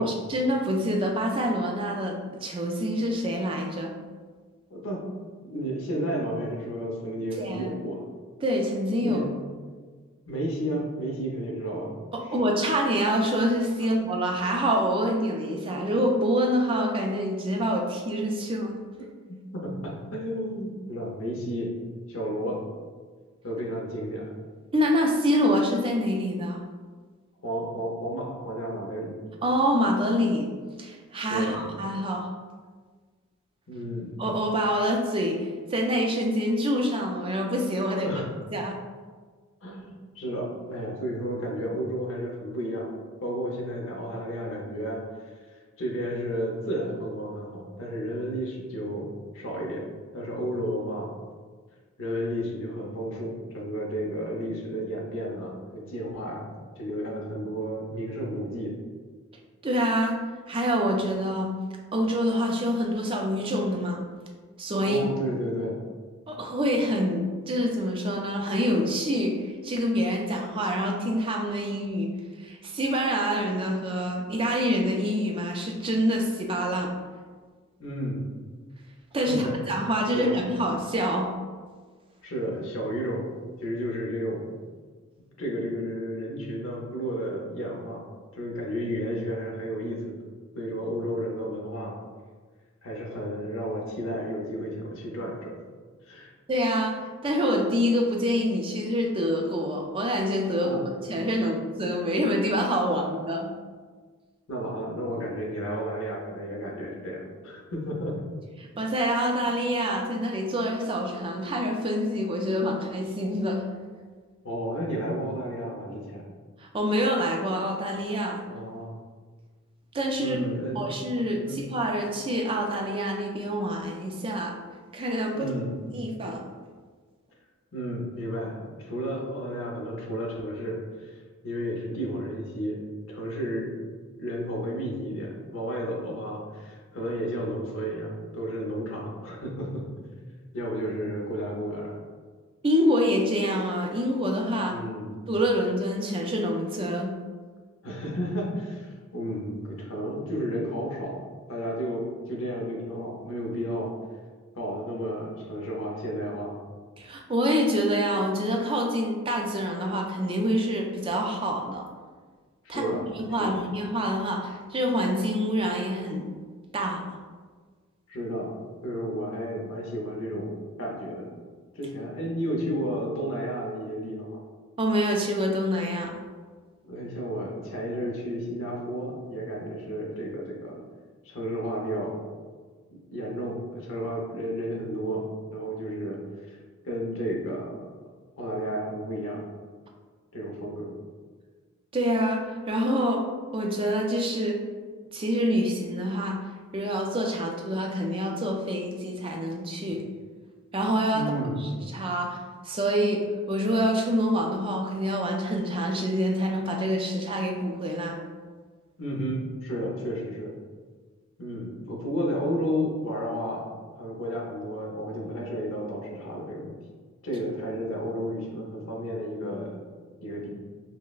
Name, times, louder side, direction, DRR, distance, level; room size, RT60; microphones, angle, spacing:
voice 1, 0.0-4.0 7.4-7.7 8.4-9.2 12.1-18.8 24.7-26.6 29.4-30.5 30.8-32.3 34.2-38.1 38.5-38.8 59.6-61.5 61.9-64.0 64.6-65.0 66.3-72.1 72.4-76.9 79.1-81.3 96.5-100.8 101.1-103.5 108.6-113.7 116.6-118.4 119.9-120.4 120.7-124.6 124.9-125.5 125.9-126.4 142.6-144.8 145.3-147.2 157.0-161.9 162.7-166.3 166.7-167.0 174.8-176.2 191.9-193.3 193.5-194.6 195.1-196.4 196.7-200.0 200.7-201.3 201.6-202.4 202.6-208.2, equal, 25° right, 1 dB, 0.3 m, -26 dB
voice 2, 4.7-5.0 5.4-8.0 9.0-9.4 10.3-11.9 12.2-12.3 13.8-13.9 19.3-21.7 22.1-22.6 23.4-24.3 27.4-29.1 31.3-31.6 33.7-34.2 38.0-38.3 39.6-42.9 43.2-45.0 45.8-49.1 49.3-49.8 50.1-51.1 52.0-58.8 64.8-65.8 77.8-78.2 79.3-79.6 80.1-80.4 82.2-83.2 83.6-84.5 85.4-88.0 88.3-90.1 90.5-92.0 92.8-95.5 96.0-96.3 100.6-100.8 101.4-101.5 104.5-108.2 114.4-116.2 118.4-118.9 120.2-120.9 121.4-121.6 125.3-125.7 127.7-131.1 131.4-132.8 133.1-133.7 134.2-139.8 140.5-141.9 144.6-145.2 147.8-153.9 154.5-156.5 162.6-163.1 163.4-163.6 168.1-168.5 168.8-171.3 171.7-174.4 176.8-180.8 181.2-182.2 183.1-185.2 185.5-186.2 186.5-186.6 186.8-187.8 188.4-189.4 190.3-190.9 201.1-201.6 209.0-210.5 211.4-216.7 217.2-219.7 220.2-220.5, equal, 65° left, -1 dB, 0.8 m, -32 dB
5.5 x 2.1 x 2.4 m, 1.5 s
head